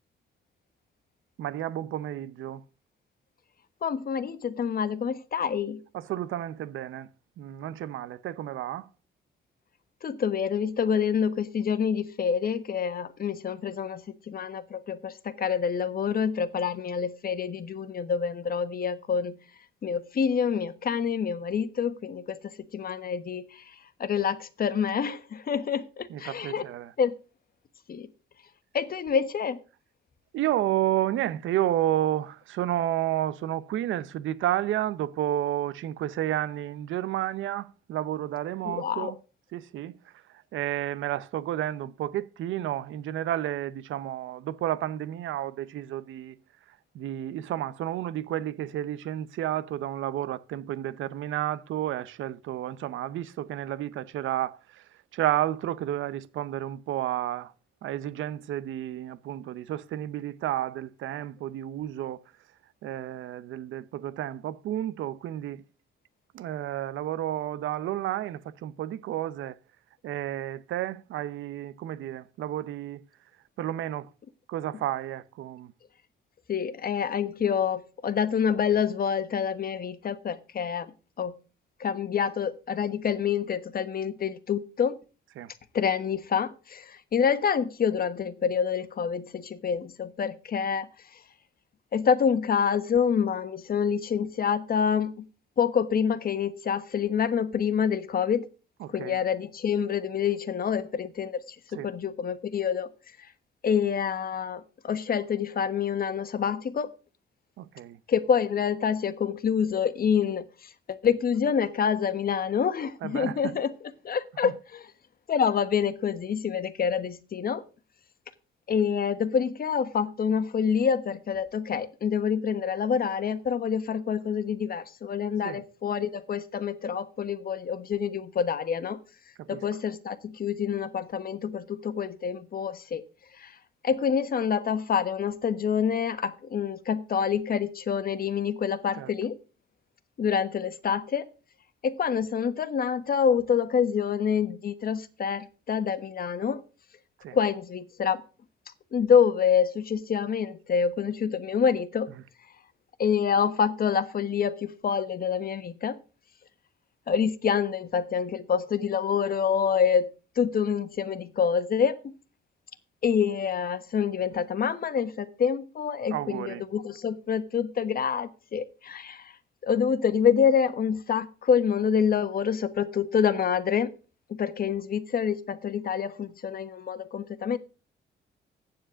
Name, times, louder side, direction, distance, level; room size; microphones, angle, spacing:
voice 1, 1.4-2.6 5.9-7.1 7.4-8.9 26.1-26.9 30.3-39.2 39.5-40.0 40.5-46.4 46.9-54.8 55.1-57.5 57.8-62.2 62.8-65.6 66.3-69.6 70.0-73.0 73.6-74.1 74.5-75.7 85.4-85.5 98.8-99.2 101.7-101.9 107.6-108.0 113.0-113.6 114.4-114.5 125.4-125.6 129.4-129.6 139.0-139.1 147.2-147.4 166.1-166.6, right 13 dB, 80° right, 0.7 m, -31 dB
voice 2, 3.8-5.8 10.0-19.3 19.8-26.6 27.0-27.1 27.9-28.1 28.7-29.6 38.6-39.2 76.5-80.9 81.2-81.4 81.8-85.0 85.7-90.9 91.9-95.2 95.6-98.5 98.9-102.9 103.6-106.9 108.1-113.7 114.0-114.9 115.3-117.6 118.7-129.0 129.5-133.0 133.4-133.6 133.8-139.4 140.2-141.3 141.8-146.6 147.3-148.2 148.9-152.1 153.0-156.0 157.1-160.1 160.4-162.1 163.0-169.3 169.6-173.9 174.3-177.6, left 7 dB, 50° left, 1.2 m, -27 dB
9.0 x 7.6 x 6.3 m
cardioid pair, 90°, 20 cm